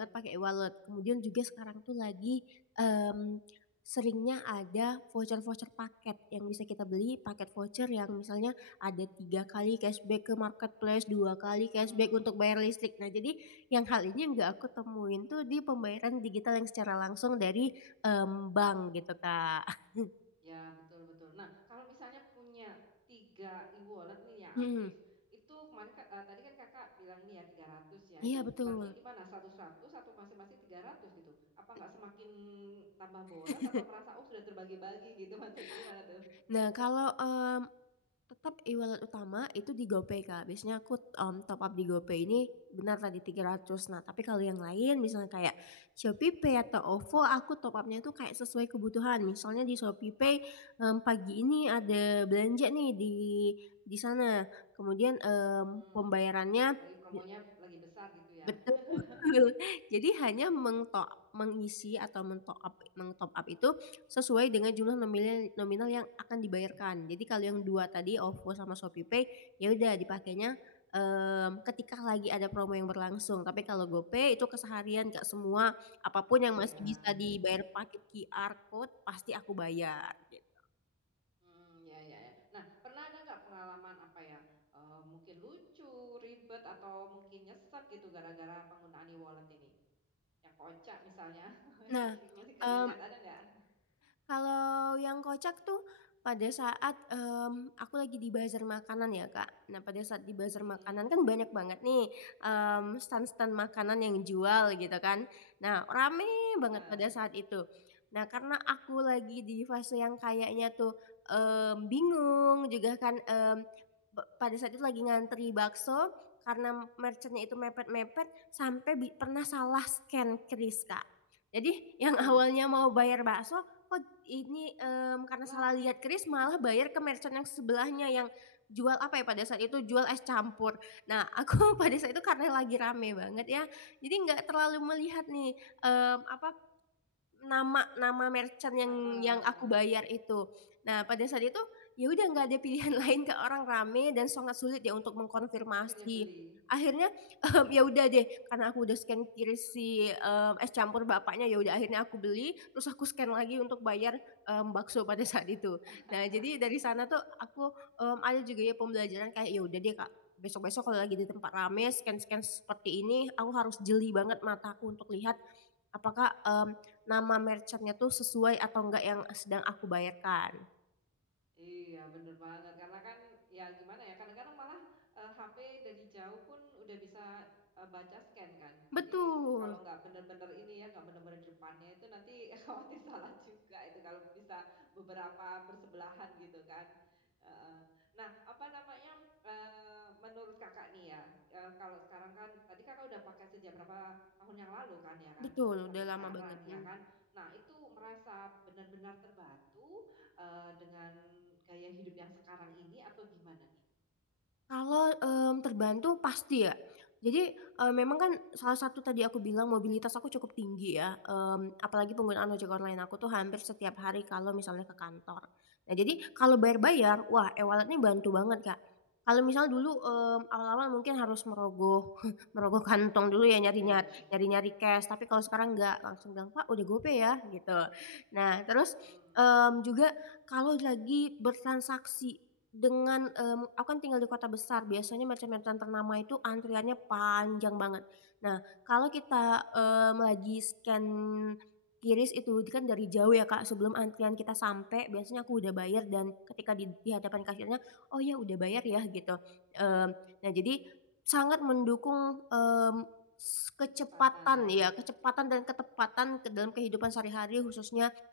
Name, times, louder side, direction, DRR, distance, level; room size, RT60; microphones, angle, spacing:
voice 1, 0.0-2.4 2.8-3.4 3.9-20.1 24.6-24.9 28.2-28.9 33.5-33.8 36.5-37.7 38.4-53.6 53.9-56.8 58.5-61.1 61.3-63.9 64.2-70.6 70.9-75.7 76.1-77.9 78.1-80.1 91.9-92.2 92.6-92.9 94.3-95.8 96.2-107.7 108.1-110.9 111.3-113.6 114.1-116.1 116.5-118.3 118.6-121.0 121.5-123.7 123.9-128.3 128.7-136.6 137.4-140.5 140.8-141.7 142.0-146.3 146.7-147.1 147.4-154.2 154.5-155.8 156.1-160.1 160.4-162.6 162.8-165.4 166.0-166.7 167.1-170.7 178.9-179.8 195.4-196.8 204.7-206.8 207.2-207.5 207.8-215.4 215.9-218.8 219.3-224.0 224.3-232.4 232.7-238.0 238.4-238.6 238.9-241.6 242.0-246.3 246.7-247.8 248.1-249.4 249.7-250.1 250.4-250.8 251.3-253.1 253.4-254.9 255.2-258.1, left 5 dB, 85° left, 20 dB, 0.7 m, -32 dB
voice 2, 11.7-12.3 20.4-22.8 23.1-24.9 25.5-36.3 55.6-56.2 56.8-59.3 76.6-77.1 78.1-78.2 81.4-84.4 84.7-89.8 90.4-93.6 100.6-101.2 106.7-107.1 122.1-122.4 125.4-125.8 138.8-139.8 145.7-146.6 155.9-156.7 171.5-177.4 177.8-179.3 179.6-195.6 195.9-203.7 223.6-224.2 224.5-224.7 229.0-229.3 254.1-254.8, right 1 dB, 25° right, 5 dB, 4.5 m, -52 dB
23.5 x 15.0 x 7.4 m, 0.92 s
head